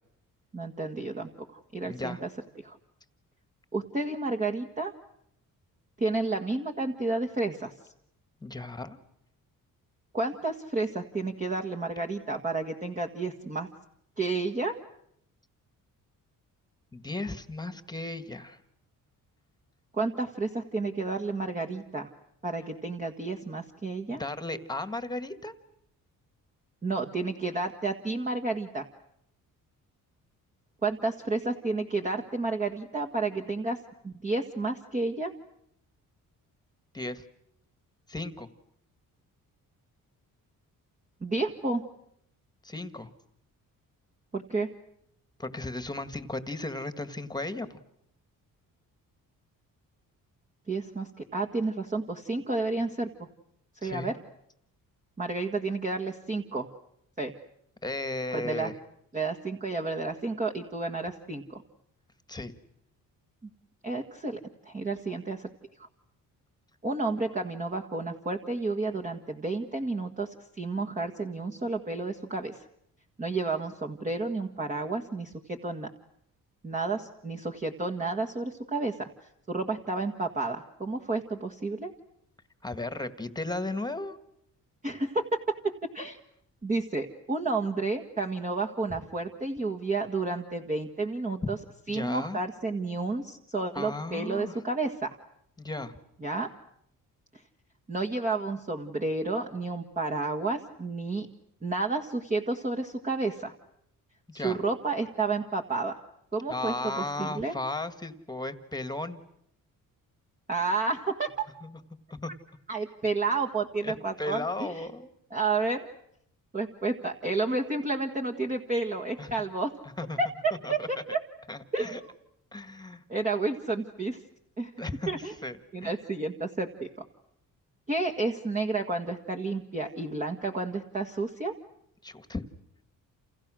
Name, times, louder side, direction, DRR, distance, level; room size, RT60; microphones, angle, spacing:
voice 1, 0.5-2.3 2.6-2.8 3.7-4.9 6.0-7.7 10.1-13.7 14.2-14.8 19.9-22.1 22.4-24.2 26.8-28.9 30.8-33.8 34.0-35.3 41.2-41.8 44.3-44.7 50.7-53.3 53.8-54.2 55.2-56.7 57.2-57.3 58.3-58.7 59.1-61.6 63.8-64.4 64.7-65.5 65.8-65.9 66.8-72.6 73.2-75.9 76.6-79.1 79.5-81.9 84.8-85.4 85.9-86.2 86.6-91.6 91.9-95.2 96.2-96.5 97.9-101.3 101.6-103.5 104.3-106.0 106.3-107.5 110.5-111.3 112.7-114.7 115.3-115.8 116.5-119.7 120.2-121.2 121.7-122.1 123.1-124.2 124.6-124.7 125.1-125.3 125.7-126.9 127.9-131.5, right 3 dB, 25° right, 2 dB, 1.8 m, -31 dB
voice 2, 1.8-2.2 8.4-9.0 16.9-18.6 24.1-25.5 36.9-37.2 38.1-38.5 42.6-43.1 45.4-47.8 53.8-54.1 57.8-58.8 62.3-62.5 82.6-84.2 91.9-92.4 93.7-94.6 95.6-96.0 104.3-104.6 106.5-109.2 111.6-111.7 112.1-112.3 113.8-115.1 119.2-119.3 119.8-120.2 120.6-121.0 121.5-122.0 122.5-123.0 124.8-125.1 125.4-126.0 132.0-132.4, left 2 dB, 10° left, 11 dB, 1.7 m, -35 dB
29.5 x 29.0 x 6.3 m, 0.75 s
cardioid pair, 135°, 34 cm